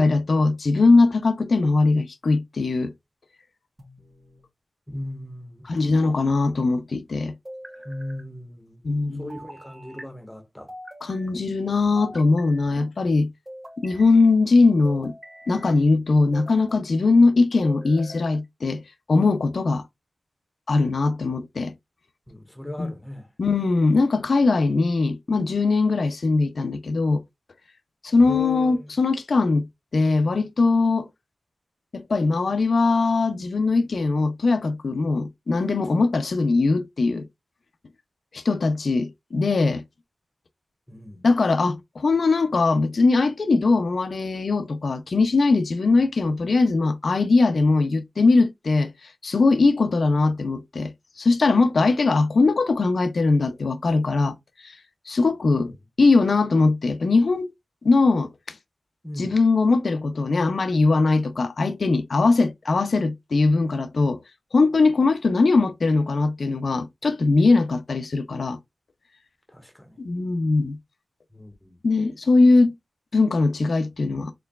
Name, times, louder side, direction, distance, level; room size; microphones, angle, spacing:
voice 1, 0.0-2.9 5.7-7.3 8.8-9.3 11.0-13.3 13.8-15.1 15.5-18.8 19.1-19.8 20.7-21.7 22.8-22.9 23.4-27.2 28.0-29.7 29.9-31.1 31.9-37.3 38.3-39.8 41.2-48.9 49.2-50.9 51.2-54.3 54.6-54.7 55.1-55.7 56.0-57.5 57.8-58.3 59.2-64.2 64.5-68.6 70.0-70.8 71.8-72.7 73.1-74.3, left 3 dB, 60° left, 0.6 m, -20 dB
sound 1, 3.8-4.5 5.8-6.6 7.4-8.2 9.3-10.1 10.7-11.3 12.0-12.8 13.5-14.1 14.8-15.8 16.3-16.9 17.6-18.4, equal, 20° right, 1.2 m, -43 dB
voice 2, 4.9-5.9 7.8-10.7 22.3-23.3 28.2-28.9 40.9-41.3 55.6-55.8 59.0-59.4 69.5-70.0 71.3-71.9, left 1 dB, 5° left, 1.2 m, -38 dB
4.4 x 3.1 x 2.4 m
wide cardioid pair, 110°, 0 cm